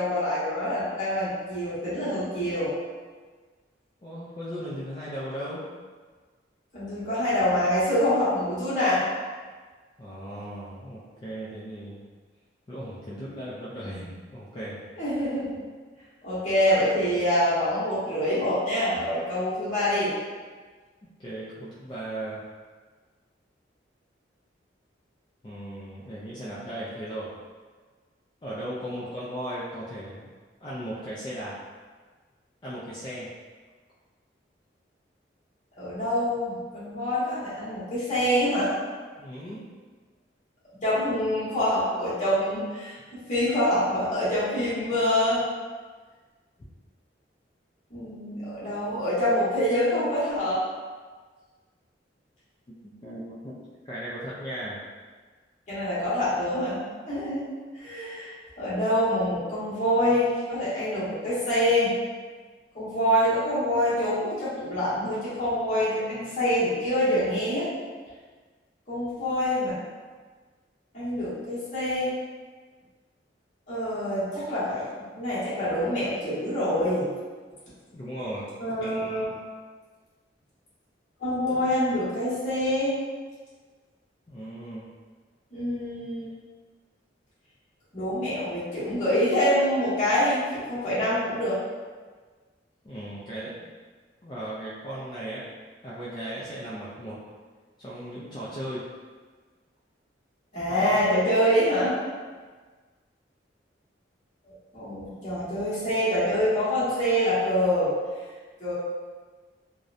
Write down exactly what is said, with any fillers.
còn lại của nó là đang là chiều, tính là một chiều. Ủa, con run làm gì có hai đầu đâu? Con run có hai đầu mà, ngày xưa không học một run à? Ồ, ok, thế thì Ồ, kiến thức đã được lấp đầy. Ok. Ok, vậy thì khoảng một rưỡi một nhá. Rồi câu thứ ba đi. Ok, câu thứ ba. Uhm, để nghĩ xem nào. Đây, thế rồi. Ở đâu có một con voi có thể ăn một cái xe đạp, ăn một cái xe? Ở đâu con voi có thể ăn một cái xe hả? Ừ. Trong khoa học, ở trong phi khoa học, ở trong phim uh, ở đâu, ở trong một thế giới không có thật. Cái này có thật nha. Cái này là có thật nữa mà. Ở đâu mà một con voi có thể ăn được một cái xe? Con voi có con voi trốn trong tủ lạnh thôi chứ con voi ăn xe thì chưa giờ nghe. Con voi mà ăn được cái xe, ờ, chắc là phải, cái này chắc là đố mẹo chữ rồi. Đúng rồi. Ờ, con voi ăn được cái xe. Ừ. Uhm, đố mẹo về chữ, gợi ý thêm một cái không phẩy năm cũng được. Ừ, cái và cái con này á, à quên, cái sẽ nằm ở một trong những trò chơi. À, trò chơi ấy hả? Ồ, trò chơi xe, trò chơi có con xe là cờ, cờ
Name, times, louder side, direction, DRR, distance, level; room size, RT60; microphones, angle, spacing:
voice 1, 0.0-2.7 6.7-9.0 14.9-15.5 16.2-20.1 35.8-38.7 40.8-43.0 43.3-45.5 47.9-50.6 55.7-56.8 57.1-57.5 57.8-61.9 62.7-67.7 68.9-69.8 70.9-72.1 73.7-77.1 78.6-79.2 81.2-83.0 85.5-86.3 87.9-91.6 100.5-102.0 104.4-107.9 108.6-108.7, equal, 40° left, -12 dB, 0.9 m, -25 dB
voice 2, 4.0-5.7 10.0-12.0 12.7-14.9 21.0-22.4 25.4-27.4 28.4-30.3 30.6-31.6 32.6-33.3 39.2-39.7 52.8-54.8 77.9-78.5 78.8-79.2 84.3-84.9 92.8-93.7 94.2-95.5 95.8-97.3 97.8-98.9 100.6-101.0, right 1 dB, 25° left, -9 dB, 0.3 m, -37 dB
2.7 x 2.0 x 2.4 m, 1.4 s
head